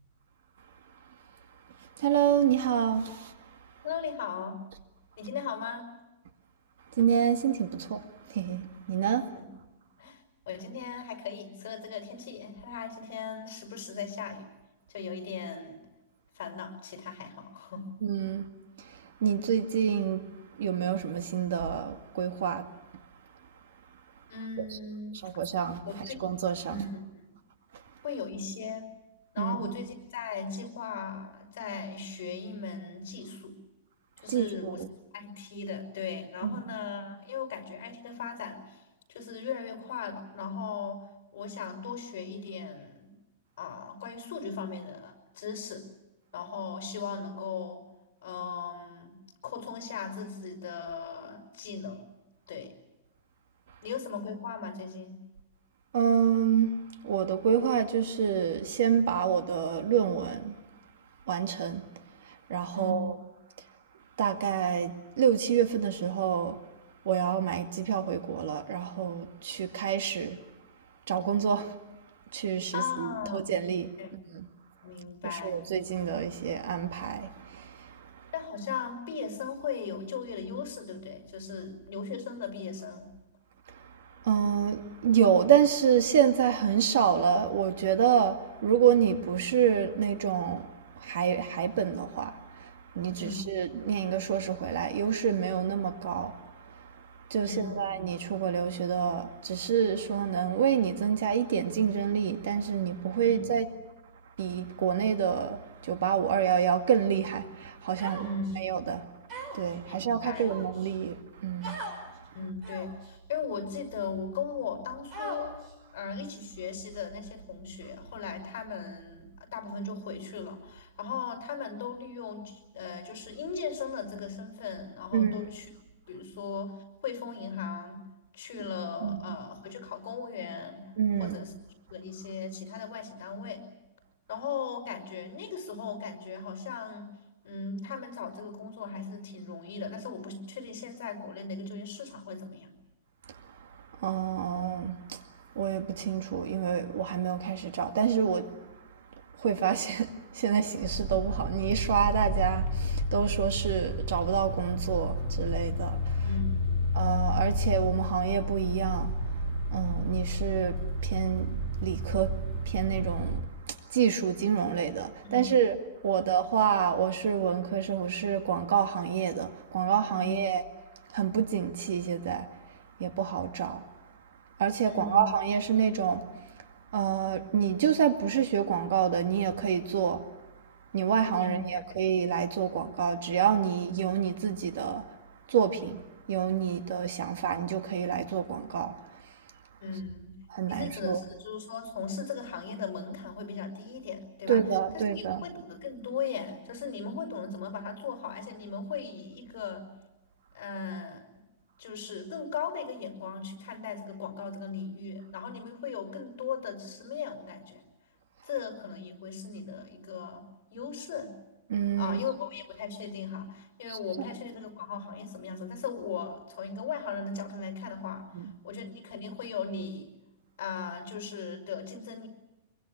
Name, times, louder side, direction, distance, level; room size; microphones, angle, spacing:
voice 1, 2.0-3.3 6.9-9.3 18.0-18.5 18.8-20.2 20.6-22.7 24.7-24.8 25.2-26.8 29.4-29.7 34.3-34.9 36.4-36.6 55.9-56.7 57.0-60.6 61.3-61.9 62.2-63.1 64.2-66.6 67.0-70.4 71.1-71.7 72.3-74.5 75.2-78.3 83.7-83.9 84.2-103.7 104.4-108.3 108.6-109.0 109.3-111.9 125.1-125.4 129.0-129.4 131.0-131.4 143.3-143.7 144.0-145.2 145.5-148.5 149.3-156.2 156.9-159.4 159.7-162.3 162.7-165.8 166.0-170.6 171.1-173.8 174.6-176.2 176.9-180.2 180.9-185.1 185.5-186.0 186.3-189.2 190.5-191.2 194.5-195.4 211.7-212.2 213.9-214.0 218.3-218.5, right 8 dB, 70° right, 2.2 m, -28 dB
voice 2, 3.8-4.6 5.2-5.9 9.3-9.5 10.0-14.5 14.9-15.8 16.4-17.9 24.3-25.2 25.9-26.2 26.7-27.2 28.0-28.9 29.3-33.5 34.2-34.8 35.1-38.8 39.1-41.1 41.3-43.1 43.6-45.9 46.3-47.8 48.2-49.2 49.4-52.1 52.5-52.7 53.8-55.2 62.7-63.1 72.7-73.6 74.0-74.1 74.8-75.7 78.3-83.1 93.1-93.5 97.4-97.9 103.2-103.4 108.2-108.6 109.8-110.5 112.3-115.6 115.9-125.7 126.1-128.1 128.3-130.9 131.2-131.5 131.9-133.6 134.3-137.1 137.4-142.7 156.2-156.9 165.2-165.5 166.1-166.2 170.2-170.4 174.9-175.2 181.4-181.5 189.8-190.3 190.7-194.6 194.9-199.9 200.5-201.2 201.8-207.8 208.4-210.4 210.7-211.4 212.0-220.1 220.6-222.3, left 6 dB, 55° left, 5.5 m, -37 dB
Human voice, 108.0-108.6 109.3-109.7 110.3-110.9 111.6-112.0 112.6-113.0 113.7-113.8 115.1-115.7, right 2 dB, 25° right, 5.6 m, -39 dB
sound 1, 150.8-163.4, equal, ahead, 4.0 m, -30 dB
25.0 x 23.5 x 8.6 m
supercardioid pair, 180°, 0 cm